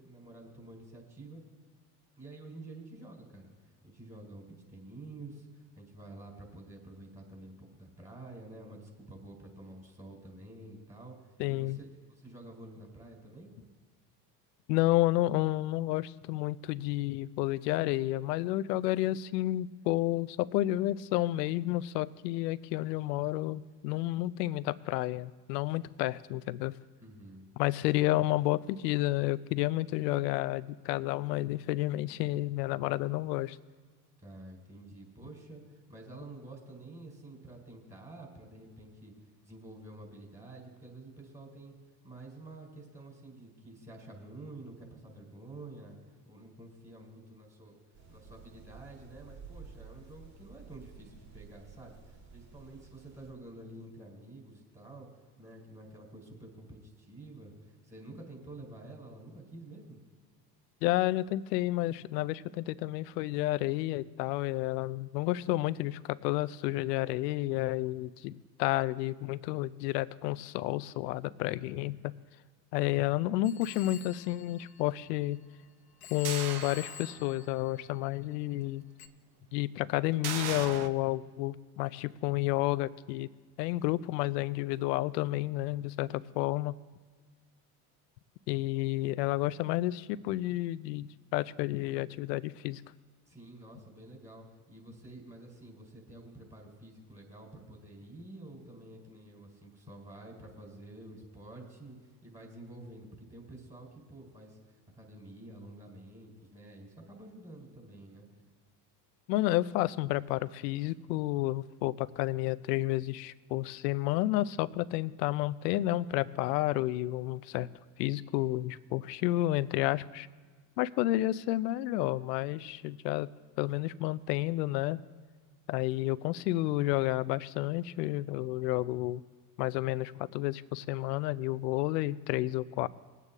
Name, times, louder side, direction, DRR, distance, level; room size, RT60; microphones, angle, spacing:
voice 1, 0.0-1.4 2.2-3.5 3.8-13.7 27.0-27.4 27.8-27.9 34.2-39.1 39.4-41.7 42.0-46.0 46.2-47.8 48.1-55.1 55.4-60.0 93.3-108.3, right 2 dB, 15° right, -1 dB, 4.3 m, -49 dB
voice 2, 11.4-11.8 14.7-26.7 27.6-33.6 60.8-72.1 72.7-75.4 76.1-78.8 79.5-83.3 83.6-86.7 88.5-92.8 109.3-117.7 118.0-120.3 120.8-123.3 123.6-125.0 125.7-129.2 129.6-132.9, left 16 dB, 75° left, 17 dB, 0.6 m, -31 dB
sound 1, 47.9-53.3, right 5 dB, 35° right, 2.4 m, -52 dB
Telephone, 73.4-75.6 76.0-78.3 79.0-79.1, left 11 dB, 50° left, 1.0 m, -49 dB
sound 2, 76.2-77.5 78.0-78.1 80.2-80.9, right 11 dB, 50° right, 0.8 m, -38 dB
20.5 x 8.3 x 3.6 m, 1.5 s
hypercardioid pair, 70°, 49 cm